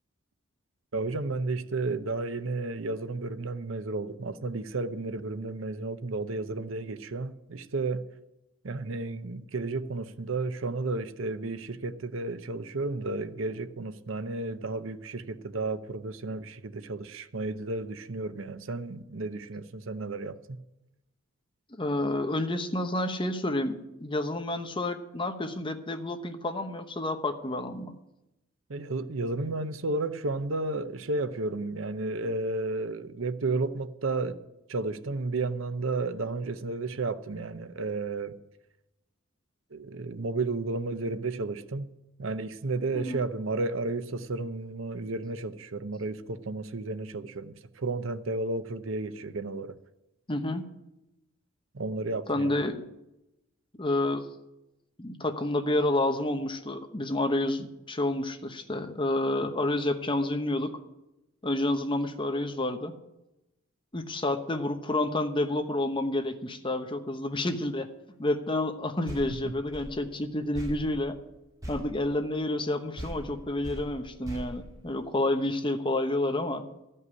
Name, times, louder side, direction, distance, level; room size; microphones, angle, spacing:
voice 1, 0.9-8.0 8.6-20.6 28.7-34.4 34.7-38.3 39.7-41.9 42.2-49.8 51.7-52.6, right 3 dB, 65° right, 0.7 m, -32 dB
voice 2, 21.8-27.9 42.9-43.3 50.3-50.6 52.3-52.8 53.8-54.3 55.0-60.8 61.4-62.9 63.9-67.9 68.2-71.2 71.7-76.6, left 1 dB, 25° left, 1.0 m, -29 dB
sound 1, 69.0-72.7 73.0-75.4, equal, 15° right, 3.3 m, -42 dB
14.5 x 5.5 x 9.6 m
head